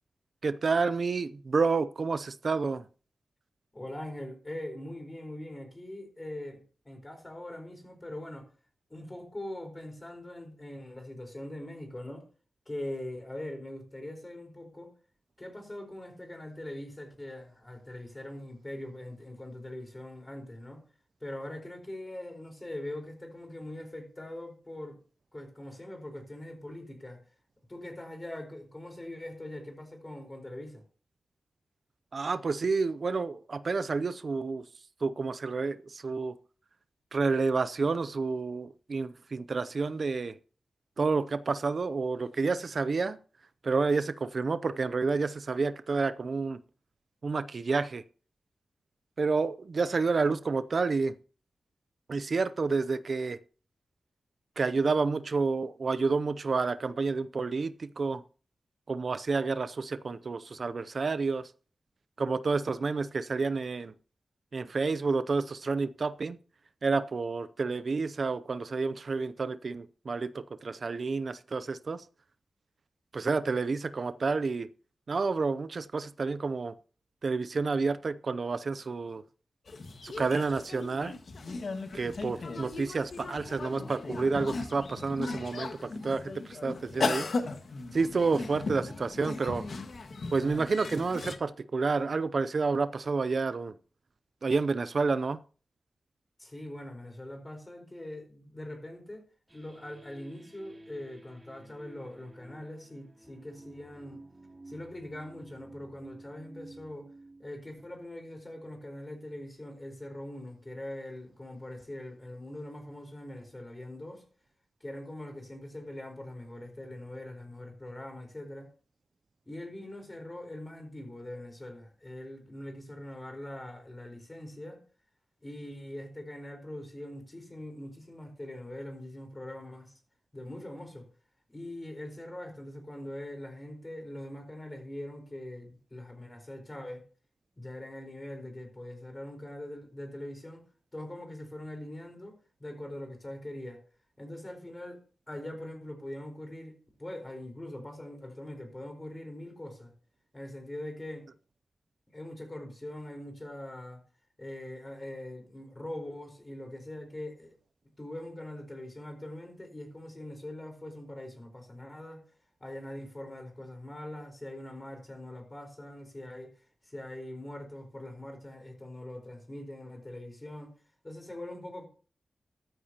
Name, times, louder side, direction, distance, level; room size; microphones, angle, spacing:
voice 1, 0.4-2.8 32.1-34.6 35.0-36.4 37.1-40.4 41.0-43.2 43.6-46.6 47.2-48.0 49.2-51.1 52.1-53.4 54.6-58.2 58.9-61.4 62.2-63.9 64.5-66.4 66.8-72.0 73.1-74.7 75.1-76.7 77.2-79.2 80.0-81.1 81.9-87.3 87.9-89.7 90.3-93.7 94.4-95.4, right 4 dB, 55° right, 0.5 m, -29 dB
voice 2, 3.7-8.5 8.9-12.3 12.7-14.9 15.4-20.8 21.2-25.0 25.3-27.2 27.7-30.8 96.4-99.2 99.5-104.2 104.7-107.1 107.4-114.2 114.8-118.7 119.5-124.8 125.4-129.9 130.3-131.1 131.5-137.0 137.6-140.7 140.9-143.8 144.2-149.9 150.3-151.3 152.1-154.0 154.4-157.5 158.0-162.2 162.6-166.5 166.8-170.7 171.0-171.9, left 1 dB, 20° left, 4.4 m, -42 dB
sound 1, 79.7-91.4, left 3 dB, 65° left, 1.6 m, -37 dB
sound 2, 99.5-108.8, right 2 dB, 20° right, 2.7 m, -52 dB
14.0 x 13.5 x 2.9 m
wide cardioid pair, 95°, 0 cm